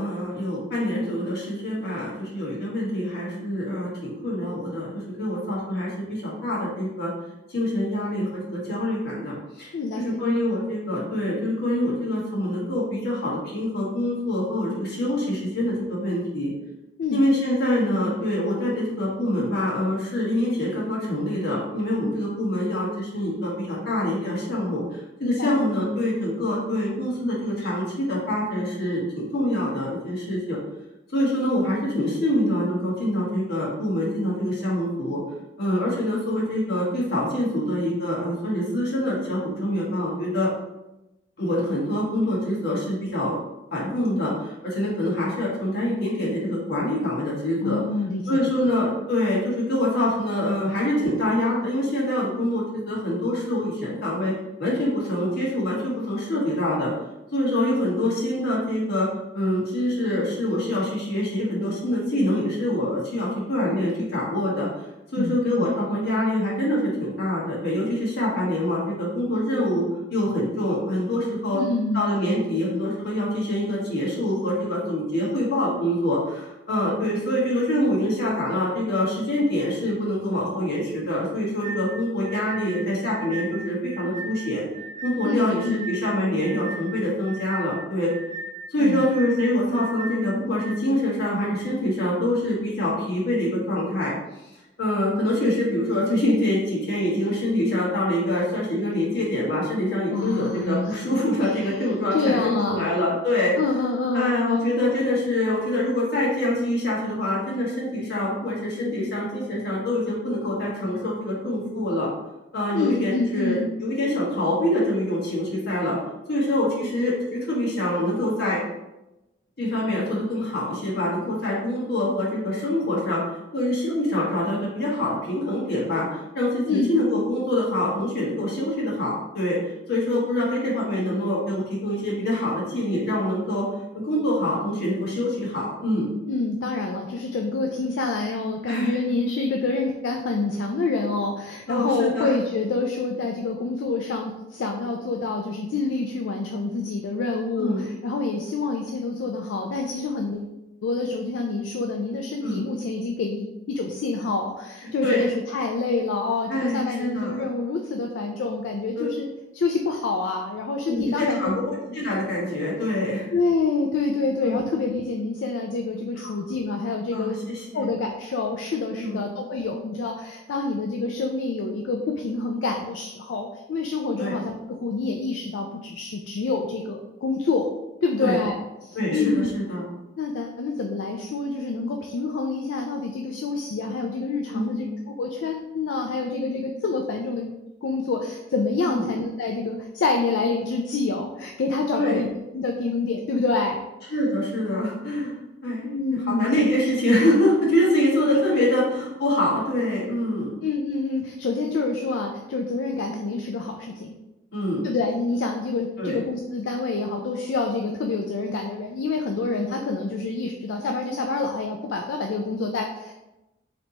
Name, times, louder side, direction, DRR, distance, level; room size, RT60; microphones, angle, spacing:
voice 1, 0.0-7.1 7.5-16.5 17.1-30.6 31.1-35.2 35.6-40.5 41.4-43.4 43.7-44.3 44.6-47.8 48.3-54.3 54.6-56.9 57.3-59.1 59.3-64.7 65.1-69.8 70.1-71.6 71.9-84.7 85.0-88.1 88.7-94.1 94.8-103.5 104.1-112.1 112.5-116.0 116.3-118.6 119.6-123.2 123.5-129.6 129.9-133.7 133.9-136.1 138.7-139.0 141.7-142.3 147.6-147.8 152.4-152.6 154.8-155.3 156.5-157.4 159.0-159.1 160.9-163.3 164.4-164.6 166.2-166.3 167.1-167.9 169.0-169.2 174.2-174.4 178.2-178.4 178.9-179.8 184.5-184.8 188.8-189.1 191.9-192.2 194.1-195.8 196.1-200.5 204.5-204.8 206.0-206.2, left 1 dB, 60° left, -6 dB, 1.5 m, -25 dB
voice 2, 9.7-10.2 17.0-17.2 25.2-25.6 47.6-48.4 65.2-65.7 71.5-72.2 85.2-85.9 88.8-89.1 100.1-100.9 102.1-102.9 103.6-104.9 112.7-113.7 126.7-126.9 136.3-150.5 150.8-159.3 159.5-161.5 163.3-167.4 167.7-174.5 174.8-177.7 178.0-179.5 180.2-184.8 185.2-187.5 187.8-192.3 192.5-193.8 195.8-196.6 198.3-198.7 200.6-204.1 204.8-213.1, left 3 dB, 80° left, 2 dB, 0.4 m, -27 dB
sound 1, 81.6-90.8, right 2 dB, 40° right, 1.1 m, -37 dB
4.0 x 3.3 x 2.9 m, 0.95 s
head